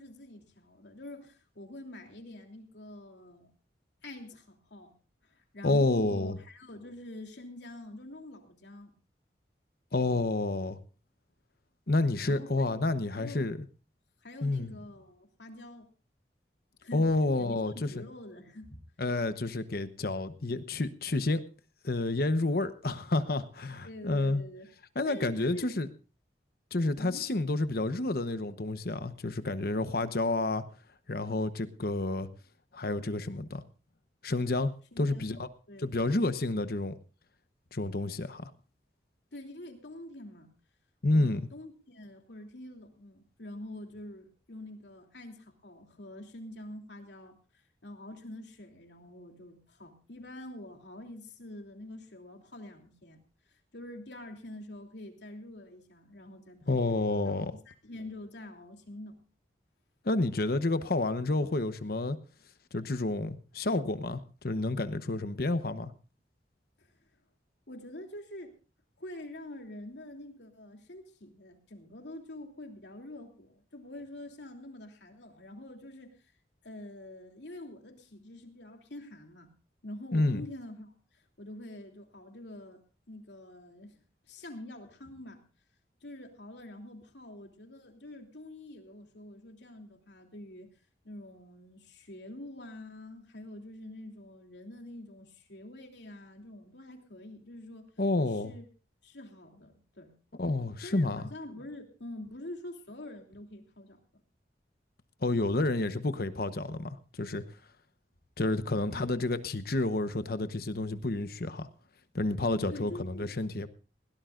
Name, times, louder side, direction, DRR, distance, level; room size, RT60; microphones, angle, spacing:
voice 1, 0.0-3.5 4.0-4.9 5.2-8.9 12.0-13.5 14.2-15.9 16.8-18.8 23.8-24.7 25.1-25.7 27.0-27.3 34.9-35.4 35.7-35.9 39.3-40.5 41.1-53.2 53.5-56.8 57.2-59.2 66.8-66.9 67.7-68.5 69.0-76.2 76.6-79.5 79.8-82.8 83.1-83.9 84.3-85.4 86.0-90.7 91.0-97.9 98.3-98.7 99.0-100.1 100.8-104.2 108.9-109.1 112.7-113.3, left 1 dB, 75° left, 3 dB, 3.0 m, -46 dB
voice 2, 5.6-6.4 9.9-10.8 11.9-13.6 14.4-14.7 16.9-18.0 19.0-21.4 21.8-24.4 24.9-25.9 26.7-30.6 31.1-32.3 32.7-33.6 34.2-34.7 35.0-35.5 35.8-36.9 37.7-38.5 41.0-41.5 56.7-57.5 60.0-62.2 62.7-65.9 80.1-80.4 98.0-98.5 100.4-101.2 105.2-107.4 108.4-111.7 112.1-113.7, left 2 dB, 55° left, 11 dB, 1.0 m, -29 dB
21.0 x 17.5 x 2.5 m, 0.35 s
head